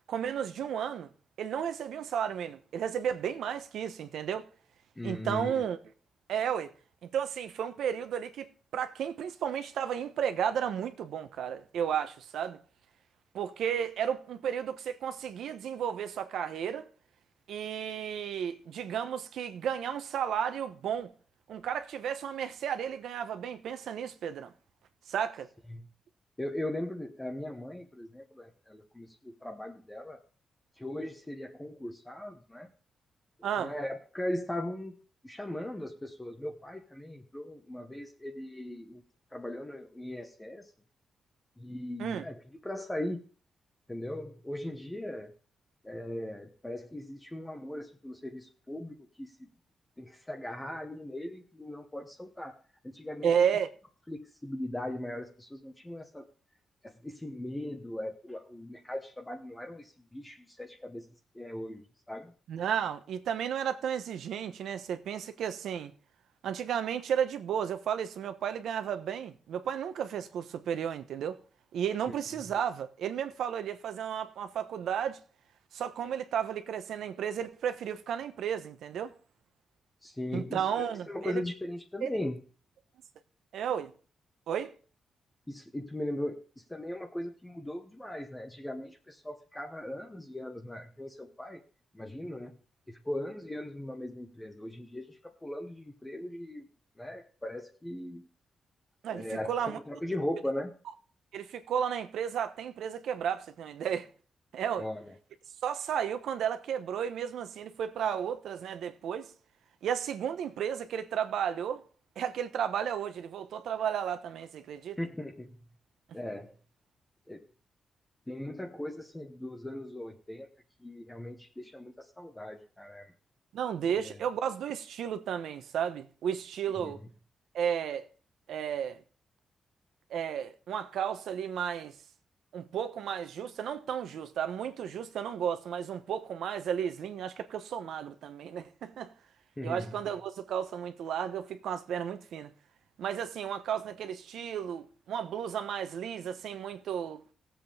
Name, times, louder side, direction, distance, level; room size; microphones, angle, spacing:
voice 1, 0.1-1.1 1.4-4.4 5.0-5.8 6.3-6.7 7.0-12.6 13.3-16.9 17.5-21.1 21.5-24.5 25.1-25.5 33.4-33.7 42.0-42.2 53.2-53.7 62.5-65.9 66.4-71.4 71.7-75.2 75.7-79.1 80.3-81.4 82.0-82.1 83.5-83.9 84.5-84.7 99.0-99.8 101.3-104.1 104.5-104.9 105.6-109.3 109.8-111.8 112.2-115.0 123.5-127.0 127.5-128.0 128.5-129.0 130.1-131.9 132.5-139.1 139.6-142.5 143.0-147.2, right 8 dB, 90° right, 1.1 m, -33 dB
voice 2, 5.0-5.6 25.7-25.9 26.4-30.2 30.8-32.7 33.4-35.0 35.2-39.0 39.3-40.7 41.6-43.2 43.9-45.3 45.8-49.3 50.0-52.6 52.8-53.3 54.1-56.3 56.8-61.1 61.3-62.3 72.1-72.2 80.0-82.4 85.5-86.4 86.7-91.6 91.9-92.6 92.9-96.7 97.0-98.3 99.1-100.7 104.8-105.1 115.0-115.6 116.1-116.5 117.3-117.5 118.3-120.5 120.8-123.1 123.9-124.2 126.8-126.9 139.6-139.9, left 1 dB, 10° left, 1.0 m, -39 dB
18.0 x 7.7 x 3.5 m
wide cardioid pair, 160°, 0 cm